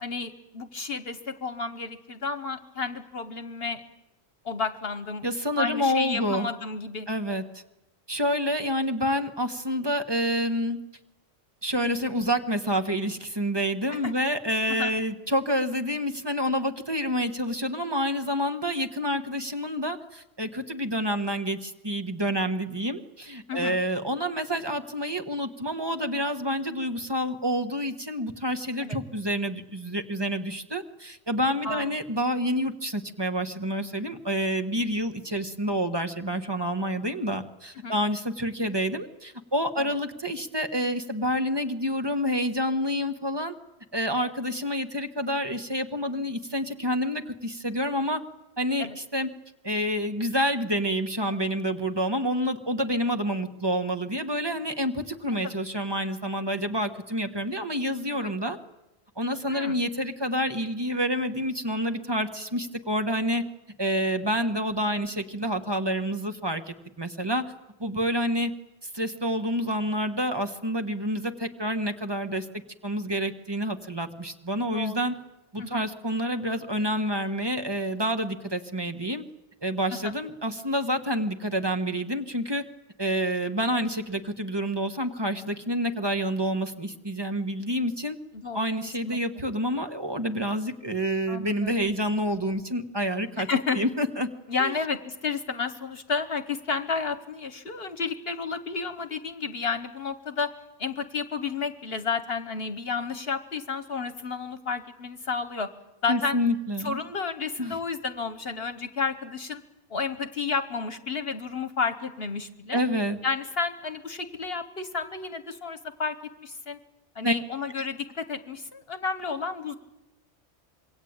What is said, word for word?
Hani, bu kişiye destek olmam gerekirdi ama kendi problemime Ya, odaklandım. sanırım Aynı o şeyi oldu. yapamadım gibi. Evet. Şöyle, yani, ben aslında, emm, şöyle söyleyeyim, uzak mesafe ilişkisindeydim ve, Hı hı. eee, çok özlediğim için, hani, ona vakit ayırmaya çalışıyordum ama aynı zamanda yakın arkadaşımın da, eee, kötü bir dönemden geçtiği bir dönemdi diyeyim. Hı hı. Eee, ona mesaj atmayı unuttum ama o da biraz bence duygusal olduğu için bu tarz şeyleri Evet. çok üzerine dü üze üzerine düştü. Ya, ben bir de, A! hani, daha yeni yurt dışına çıkmaya başladım, öyle söyleyeyim. Eee, bir yıl içerisinde oldu her şey. Ben şu an Almanya'dayım da Hı hı. daha öncesinde Türkiye'deydim. O aralıkta, işte, eee, işte, Berlin'e gidiyorum, heyecanlıyım falan. Eee, arkadaşıma yeteri kadar, eee, şey yapamadım diye içten içe kendimi de kötü hissediyorum ama, hani, Evet. işte, eee, güzel bir deneyim şu an benim de burada olmam. Onunla o da benim adıma mutlu olmalı diye, böyle, hani, empati kurmaya Hı hı. çalışıyorum aynı zamanda acaba kötü mü yapıyorum diye ama yazıyorum da. Ona sanırım Hımm. yeteri kadar ilgiyi veremediğim için onunla bir tartışmıştık. Orada, hani, eee, ben de o da aynı şekilde hatalarımızı fark ettik mesela. Bu, böyle, hani, stresli olduğumuz anlarda aslında birbirimize tekrar ne kadar destek çıkmamız gerektiğini hatırlatmıştı bana. O Doğru. yüzden bu Hı hı. tarz konulara biraz önem vermeye, eee, daha da dikkat etmeye diyeyim, eee, Hı hı. başladım. Aslında zaten dikkat eden biriydim çünkü, eee, ben aynı şekilde kötü bir durumda olsam karşıdakinin ne kadar yanında olmasını isteyeceğimi bildiğim için Doğru, aynı şeyi de kesinlikle. yapıyordum ama orada birazcık, eee, benim de Anlıyorum. heyecanlı olduğum için ayarı kaçtı diyeyim. Yani, evet, ister istemez sonuçta herkes kendi hayatını yaşıyor. Öncelikler olabiliyor ama dediğin gibi, yani, bu noktada empati yapabilmek bile zaten, hani, bir yanlış yaptıysan sonrasından onu fark etmeni sağlıyor. Zaten Kesinlikle. sorun da öncesinde o yüzden olmuş. Hani, önceki arkadaşın o empatiyi yapmamış bile ve durumu fark etmemiş bile. Evet. Yani, sen, hani, bu şekilde yaptıysan da yine de sonrasında fark etmişsin, hani, ona göre dikkat etmişsin. Önemli olan bu.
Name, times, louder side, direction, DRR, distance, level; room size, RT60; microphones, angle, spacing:
voice 1, 0.0-3.8 4.4-5.2 5.6-7.1 13.9-14.1 14.8-14.9 23.5-23.8 28.8-29.0 31.6-32.0 37.8-37.9 39.8-39.9 48.8-49.0 55.4-55.5 58.2-58.3 59.5-59.8 74.7-75.1 75.6-75.8 80.0-80.1 88.3-89.2 91.3-91.8 93.4-93.8 94.5-100.5 100.8-105.7 106.0-106.4 106.8-109.6 109.9-112.8 113.2-116.8 117.2-119.8, left 4 dB, 60° left, 11 dB, 1.3 m, -31 dB
voice 2, 5.2-6.5 7.1-7.6 8.1-10.8 11.6-43.5 43.9-48.2 48.6-49.3 49.6-58.6 59.2-63.4 63.8-67.4 67.8-68.5 68.9-72.5 72.8-75.1 75.5-79.2 79.6-82.6 83.0-88.2 88.5-93.5 93.7-94.3 94.6-94.7 106.1-107.0 107.6-107.7 112.7-113.2 117.2-117.3, equal, 20° right, 7 dB, 1.3 m, -28 dB
26.5 x 22.5 x 8.8 m, 0.97 s
omnidirectional pair, 1.2 m